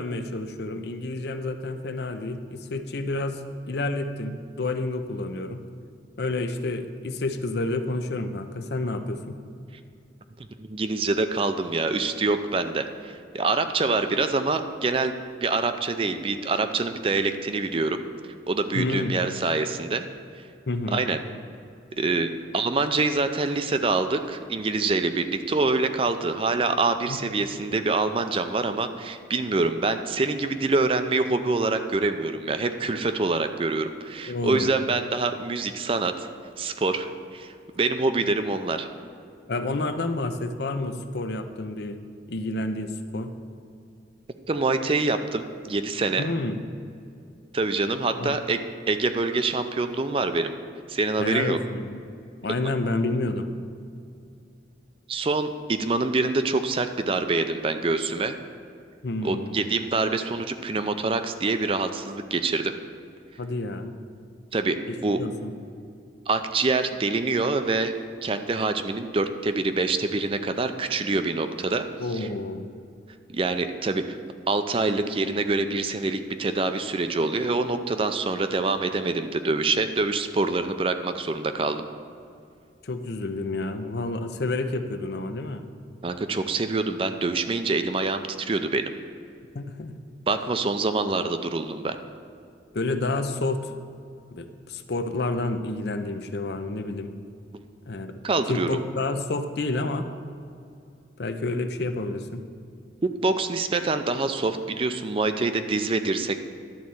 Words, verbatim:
öğrenmeye çalışıyorum. İngilizcem zaten fena değil. İsveççeyi biraz ilerlettim. Duolingo kullanıyorum. Öyle işte İsveç kızlarıyla konuşuyorum kanka. Sen ne yapıyorsun? İngilizce'de kaldım ya. Üstü yok bende. Ya Arapça var biraz ama genel bir Arapça değil. Bir Arapçanın bir diyalektini biliyorum. O da büyüdüğüm yer Hmm. sayesinde. Hı hı. Aynen. Ee, Almancayı zaten lisede aldık İngilizce ile birlikte. O öyle kaldı. Hala A bir seviyesinde bir Almancam var ama bilmiyorum. Ben senin gibi dili öğrenmeyi hobi olarak göremiyorum ya. Hep külfet olarak görüyorum. O yüzden Hmm. ben daha müzik, sanat, spor. Benim hobilerim onlar. Ben onlardan bahset. Var mı spor yaptığın bir, ilgilendiğin spor? Hatta Muay Thai yaptım yedi sene. Hmm. Tabii canım. Hatta E- Ege bölge şampiyonluğum var benim. Senin haberin Helal yok. olsun. Aynen, ben bilmiyordum. Son idmanın birinde çok sert bir darbe yedim ben göğsüme. O Hmm. yediğim darbe sonucu pnömotoraks diye bir rahatsızlık geçirdim. Hadi ya. Tabii Geçmiş bu olsun. akciğer deliniyor ve kendi hacminin dörtte biri, beşte birine kadar küçülüyor bir noktada. Oo. Yani tabii altı aylık yerine göre bir senelik bir tedavi süreci oluyor ve o noktadan sonra devam edemedim de dövüşe. Dövüş sporlarını bırakmak zorunda kaldım. Çok üzüldüm ya. Vallahi severek yapıyordun ama, değil mi? Kanka çok seviyordum ben dövüşmeyince elim ayağım titriyordu benim. Bakma son zamanlarda duruldum ben. Böyle daha soft sporlardan ilgilendiğim şey var mı? Ne bileyim. Ee, Kaldırıyorum. kickbox daha soft değil ama belki öyle bir şey yapabilirsin. Boks nispeten daha soft biliyorsun Muay Thai'de diz ve dirsek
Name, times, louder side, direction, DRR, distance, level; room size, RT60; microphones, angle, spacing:
voice 1, 0.0-3.4 3.7-5.6 6.2-9.4 18.7-19.2 20.7-21.0 27.1-27.2 34.3-34.7 39.5-42.0 42.3-43.3 46.2-46.6 48.2-48.4 51.2-52.0 52.4-53.5 59.0-59.7 63.4-64.0 64.9-65.5 72.0-72.7 82.8-85.6 89.5-90.0 92.7-93.7 94.3-97.1 97.9-100.1 101.2-102.4, left 2 dB, 65° left, 8 dB, 0.6 m, -29 dB
voice 2, 10.6-15.1 15.4-18.0 18.5-20.1 20.9-21.2 22.0-36.3 36.6-38.9 44.5-46.2 47.5-50.5 50.9-51.6 55.1-58.4 59.2-62.7 64.5-64.8 65.0-65.2 66.3-67.9 68.2-71.8 72.1-72.3 73.3-74.2 74.5-81.8 86.0-88.9 90.3-92.0 98.2-98.7 103.0-106.4, right 3 dB, 30° right, 9 dB, 0.4 m, -25 dB
11.5 x 4.2 x 7.7 m, 2.5 s
head